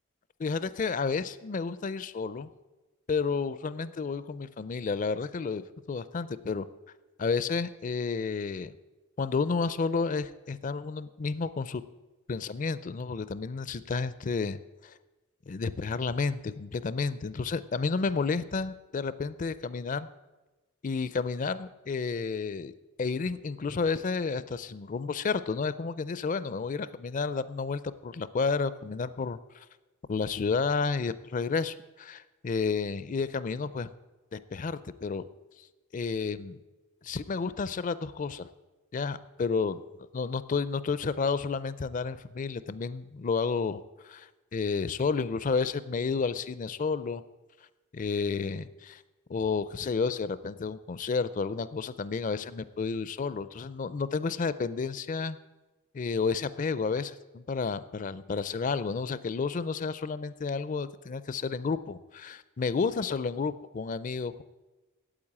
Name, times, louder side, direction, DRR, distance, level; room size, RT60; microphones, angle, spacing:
voice 1, 0.4-2.5 3.1-6.7 7.2-8.7 9.2-11.8 12.3-14.9 15.5-20.1 20.8-29.7 30.1-33.9 34.3-35.2 35.9-36.6 37.0-38.5 38.9-39.8 40.1-47.2 47.9-49.0 49.3-55.4 55.9-64.4, left 4 dB, 40° left, 15 dB, 0.4 m, -31 dB
8.8 x 8.5 x 8.6 m, 1.1 s
head